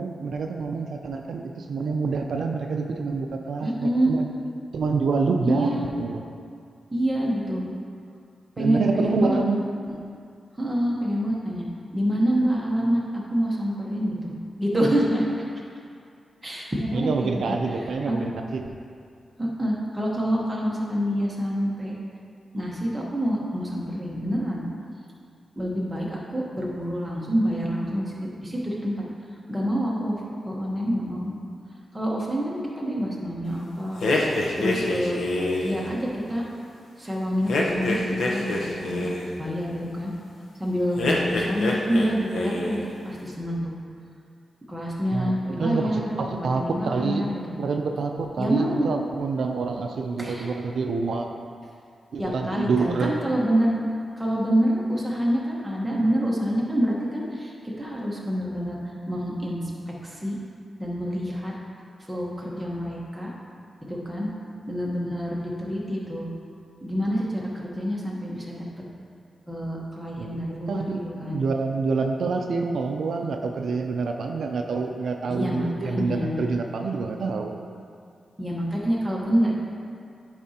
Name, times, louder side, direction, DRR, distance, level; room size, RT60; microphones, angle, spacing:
voice 1, 0.0-4.3 4.7-6.2 8.6-9.7 16.9-18.6 45.1-47.3 47.6-51.3 52.1-53.2 70.2-70.3 70.7-77.6, right 4 dB, 70° right, 3 dB, 0.4 m, -27 dB
voice 2, 3.6-4.2 5.4-5.9 6.9-7.6 8.6-9.4 9.9-10.0 10.6-11.7 11.9-15.3 16.4-18.3 19.4-21.9 22.5-24.6 25.6-29.0 29.5-31.4 31.9-34.1 34.6-35.2 35.6-36.4 37.0-40.1 40.6-43.7 44.7-47.5 48.4-48.9 50.2-50.4 52.2-53.8 54.2-58.8 59.1-60.4 60.8-61.5 62.1-63.3 63.8-64.3 64.7-66.3 66.8-68.7 69.5-71.4 75.3-76.5 78.4-79.6, equal, 5° right, -4 dB, 1.1 m, -27 dB
sound 1, 34.0-35.8 37.5-39.3 41.0-42.1 42.3-42.9, left 2 dB, 85° left, 0.8 m, -26 dB
10.5 x 4.8 x 2.8 m, 2.3 s
wide cardioid pair, 150°, 0 cm